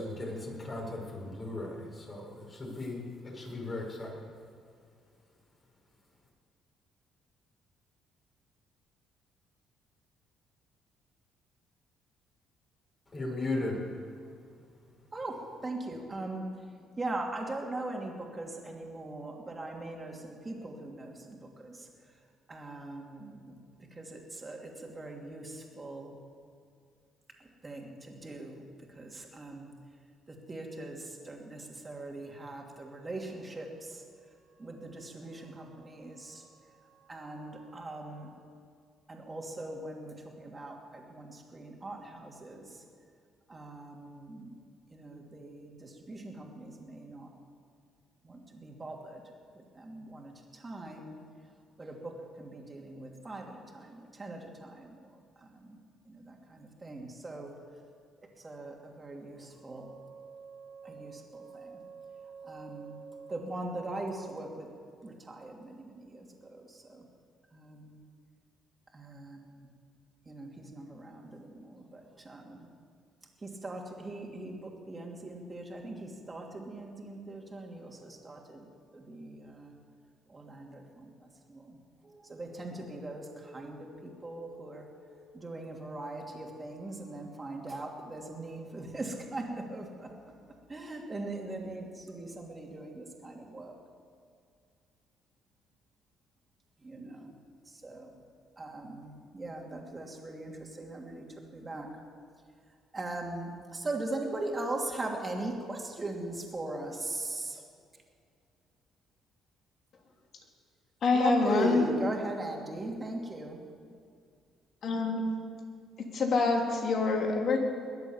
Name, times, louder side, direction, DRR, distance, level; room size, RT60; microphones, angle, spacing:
voice 1, 0.0-4.2 13.1-13.8, left 2 dB, 35° left, -1 dB, 5.3 m, -37 dB
voice 2, 15.1-16.5 17.0-21.9 22.5-26.1 27.4-28.6 29.0-29.7 30.3-34.0 34.6-38.3 39.1-42.7 43.5-44.5 44.9-47.3 48.2-49.2 49.6-51.2 51.8-55.1 55.4-55.8 56.1-57.5 58.4-64.7 65.0-67.0 67.5-68.0 68.9-69.7 70.3-72.7 73.4-78.7 78.9-79.7 80.3-81.1 81.5-81.8 82.0-90.1 90.7-93.7 96.8-97.3 97.8-98.2 98.6-101.2 101.5-101.9 102.9-107.6 111.1-113.6, right 2 dB, 25° right, 1 dB, 2.9 m, -40 dB
voice 3, 111.0-111.8 114.8-115.3 116.1-117.6, left 3 dB, 55° left, 1 dB, 3.2 m, -26 dB
21.5 x 8.1 x 7.4 m, 2.3 s
cardioid pair, 85°, 0 cm